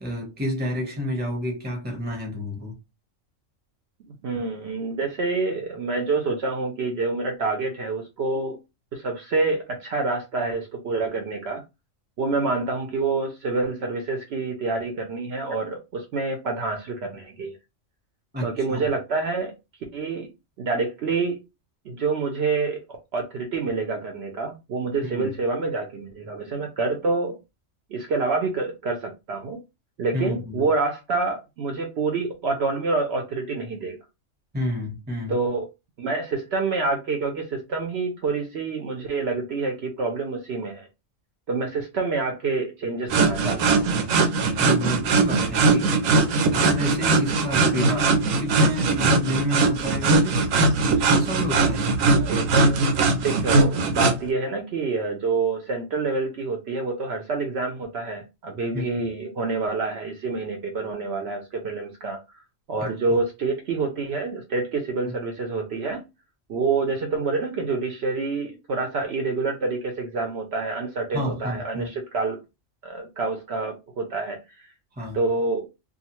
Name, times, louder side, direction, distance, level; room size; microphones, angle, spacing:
voice 1, 0.0-2.8 18.3-18.9 25.0-25.3 30.1-30.7 34.5-35.3 44.6-46.0 46.5-50.4 51.1-52.0 58.7-59.0 62.8-62.9 65.0-65.1 71.1-71.9 75.0-75.2, left 1 dB, 10° right, 0.7 m, -30 dB
voice 2, 4.2-8.6 8.9-11.6 12.2-17.5 18.4-19.5 19.9-20.3 20.6-21.4 21.9-22.8 23.1-27.4 27.9-29.6 30.0-34.0 35.3-35.7 36.0-40.9 41.5-43.9 47.7-48.1 52.3-52.8 53.2-62.2 62.7-66.0 66.5-72.4 72.8-74.7 75.1-75.7, right 3 dB, 65° right, 0.8 m, -27 dB
sound 1, 43.1-54.2, right 3 dB, 80° right, 1.0 m, -20 dB
2.5 x 2.3 x 2.9 m
omnidirectional pair, 1.4 m